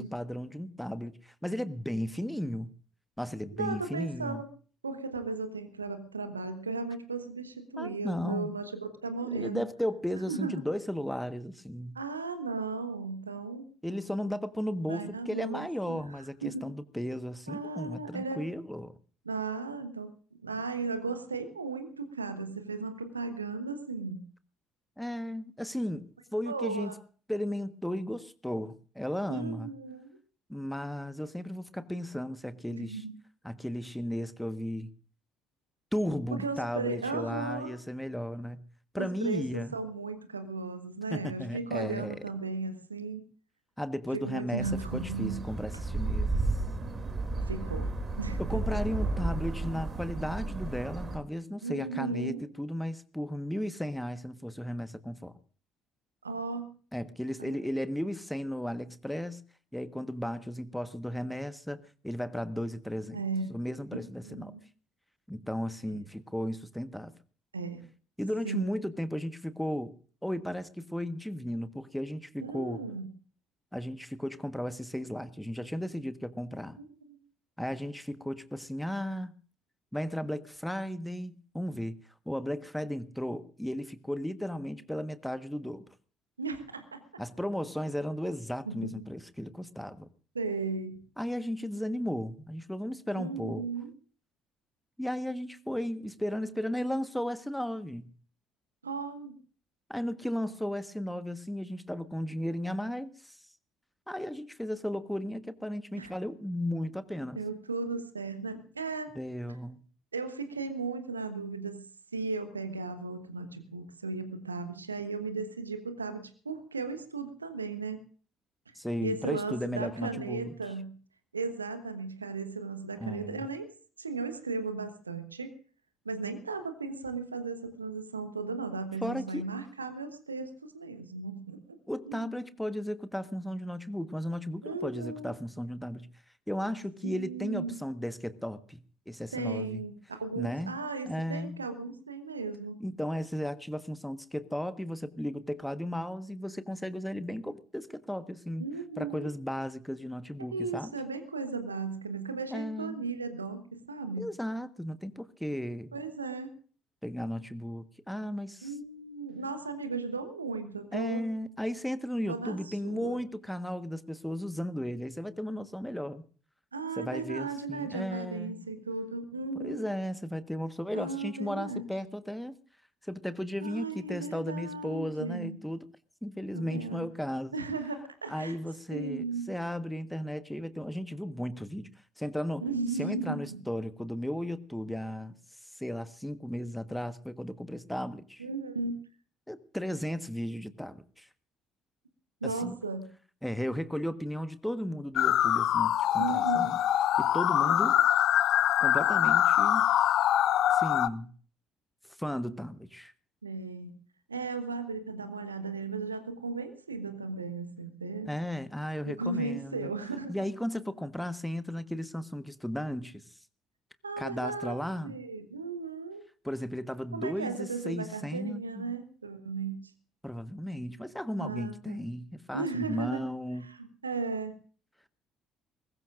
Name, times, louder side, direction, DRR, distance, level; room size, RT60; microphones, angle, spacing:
voice 1, 0.0-2.7 3.2-4.4 7.8-8.5 9.3-11.9 13.8-18.9 25.0-26.9 27.3-29.7 30.5-33.0 33.4-34.9 35.9-38.6 38.9-39.8 41.1-42.2 43.8-46.4 48.4-55.4 56.9-59.4 59.7-61.8 62.0-63.2 63.5-64.5 65.3-67.1 68.2-69.9 70.2-72.8 73.7-76.8 77.6-79.3 79.9-81.9 82.3-85.8 87.2-90.1 91.2-93.6 95.0-98.1 99.9-103.4 104.1-107.4 109.1-109.8 118.7-120.5 123.0-123.5 129.0-129.4 131.9-136.1 136.5-139.8 140.4-140.7 141.1-141.6 142.8-148.6 149.0-150.9 152.5-153.0 154.2-155.9 157.0-158.7 160.9-166.2 167.0-168.7 169.5-172.5 173.0-175.8 176.2-177.5 178.3-181.9 182.2-182.6 183.0-185.4 185.8-188.4 189.5-191.3 192.4-192.7 193.4-196.8 197.2-198.0 198.8-199.8 200.7-201.3 202.2-203.1 208.2-209.9 210.3-213.2 214.2-215.2 216.4-218.9 220.2-223.6, equal, 5° left, 11 dB, 1.3 m, -35 dB
voice 2, 3.6-4.5 4.8-9.6 10.3-10.5 11.9-13.7 14.9-16.0 16.4-16.6 17.5-18.4 19.2-20.1 20.4-24.2 26.5-26.9 29.3-30.1 32.7-33.1 36.3-37.7 39.0-43.2 44.2-45.4 47.4-47.9 48.2-48.4 51.6-52.4 56.2-56.7 57.4-57.6 63.1-63.5 64.2-64.6 65.9-66.0 67.5-67.8 68.4-68.7 72.4-73.1 76.8-77.2 86.4-87.0 88.7-88.9 90.3-91.0 93.2-93.9 98.8-99.4 106.0-106.1 107.4-109.1 110.1-111.9 112.1-118.0 119.0-120.9 121.3-123.7 124.0-125.5 126.0-131.8 132.1-132.2 134.6-135.3 137.0-137.8 139.3-142.7 148.6-149.3 150.5-154.2 155.9-156.5 158.6-161.2 162.2-163.2 166.7-169.8 170.9-171.9 173.6-175.6 176.5-177.0 177.5-178.6 178.9-179.5 182.6-183.6 188.4-189.0 192.4-193.0 196.2-196.7 197.6-197.8 203.4-203.9 204.3-208.3 209.0-210.3 214.0-216.2 217.1-219.9 221.4-222.0 222.5-223.2 223.6-224.5, right 4 dB, 85° right, 10 dB, 1.2 m, -36 dB
sound 1, 44.6-51.2, right 2 dB, 35° right, 2.7 m, -33 dB
sound 2, 195.2-201.1, left 11 dB, 55° left, 0.6 m, -24 dB
22.5 x 20.0 x 2.5 m, 0.42 s
figure-of-eight pair, 50°, 0 cm